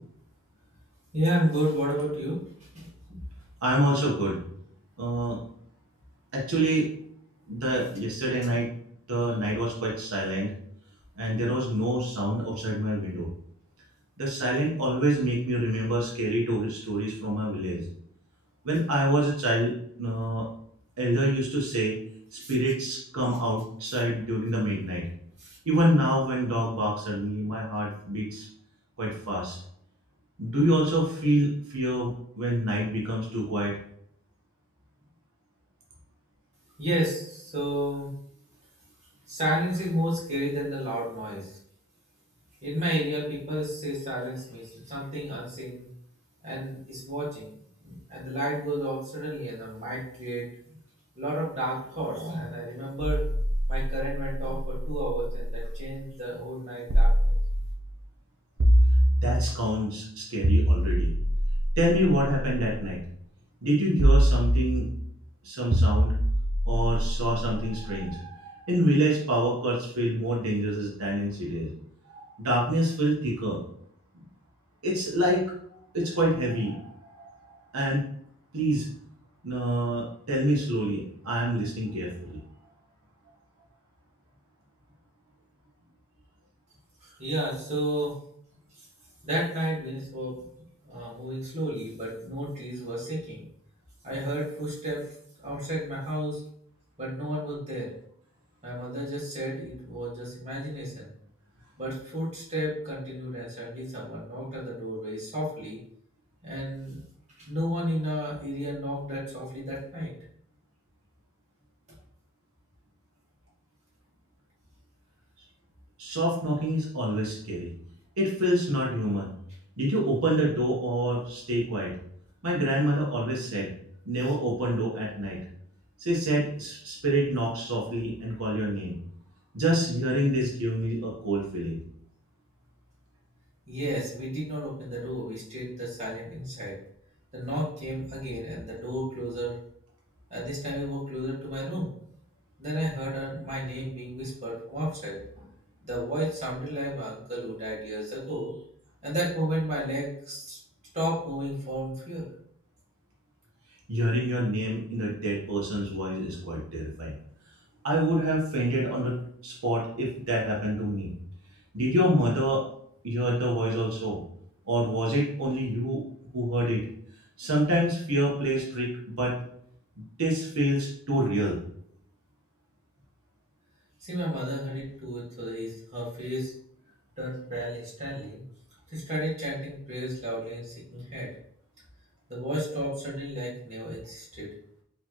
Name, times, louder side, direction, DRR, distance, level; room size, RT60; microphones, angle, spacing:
voice 1, 1.1-2.4 2.7-2.9 22.4-22.5 25.4-25.6 36.8-38.1 39.3-41.6 42.6-45.9 46.4-47.5 47.8-50.4 51.2-53.2 53.7-57.3 87.0-88.1 89.2-90.4 90.8-93.5 94.0-95.0 95.4-96.4 97.0-97.9 98.6-101.1 101.8-105.8 106.4-107.0 107.4-110.1 133.7-136.7 137.3-139.5 140.3-141.9 142.6-145.5 145.8-148.5 149.0-150.6 150.9-152.2 174.0-176.5 177.2-178.4 178.9-181.3 182.3-184.5, equal, 30° right, -6 dB, 1.8 m, -32 dB
voice 2, 3.6-4.4 5.0-5.4 6.3-6.8 7.5-8.7 9.1-10.5 11.2-13.3 14.2-17.8 18.6-19.7 20.0-20.4 21.0-21.9 22.3-25.0 25.6-28.5 29.0-29.6 30.4-33.7 59.2-61.1 61.8-63.0 63.6-64.8 65.4-66.1 66.7-71.7 72.1-73.6 74.8-75.4 75.9-78.0 78.5-78.8 79.4-82.4 116.0-117.7 118.2-119.3 119.8-121.9 122.4-123.7 124.0-125.4 126.0-128.9 129.5-131.8 153.9-157.1 157.8-159.1 159.4-161.1 161.7-162.6 163.0-164.2 164.7-166.0 166.3-166.8 167.4-168.9 169.2-169.3 170.2-171.6, right 1 dB, 80° right, -3 dB, 1.1 m, -27 dB
sound 1, 53.0-55.8 56.9-57.9 58.6-59.7 60.4-62.7 64.0-65.1 65.7-67.9, equal, 55° right, 0.6 m, -24 dB
4.4 x 3.2 x 3.0 m, 0.67 s
head